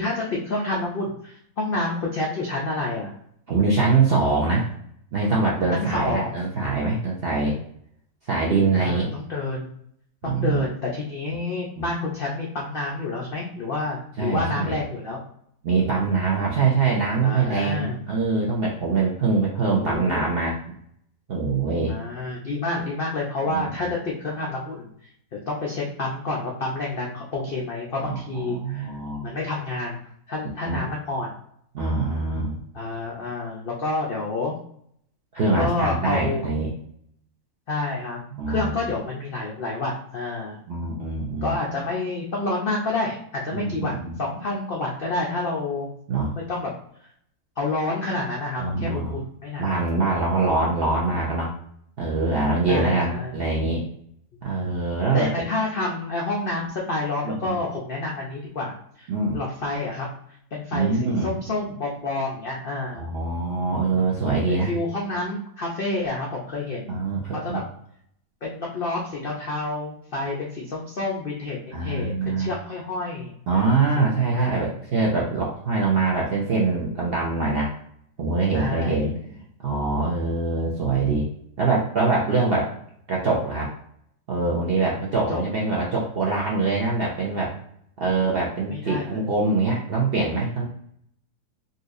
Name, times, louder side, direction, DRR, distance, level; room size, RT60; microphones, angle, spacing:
voice 1, 0.0-3.1 5.7-6.3 8.8-9.7 10.2-15.2 17.2-18.0 19.7-20.3 21.9-25.1 25.5-28.9 29.2-30.0 30.3-31.3 32.7-34.5 35.6-36.5 37.7-38.2 38.5-40.6 41.4-43.9 44.2-45.9 46.5-46.7 47.6-50.3 52.7-53.3 55.1-59.1 59.3-60.1 60.5-63.0 64.5-66.9 67.3-67.6 68.4-73.7 74.0-74.6 78.5-79.1 85.3-85.4 88.7-89.2, left 2 dB, 75° left, -2 dB, 0.5 m, -29 dB
voice 2, 3.5-4.7 5.1-7.6 8.3-9.1 10.2-10.7 11.8-11.9 14.2-14.8 15.6-20.6 21.3-21.9 23.5-23.6 28.0-29.3 30.7-30.8 31.7-32.6 35.3-36.7 38.3-38.8 40.7-41.6 43.5-44.2 46.1-46.3 48.6-49.2 49.6-51.5 52.0-53.8 54.4-55.3 57.2-57.6 59.1-59.4 60.7-61.3 62.9-64.7 66.9-67.6 71.7-72.5 73.5-77.7 78.2-79.1 79.6-81.3 81.6-82.8 83.1-83.7 84.3-87.6 88.0-90.7, right 3 dB, 60° right, -4 dB, 0.6 m, -23 dB
4.1 x 2.5 x 2.5 m, 0.67 s
omnidirectional pair, 1.7 m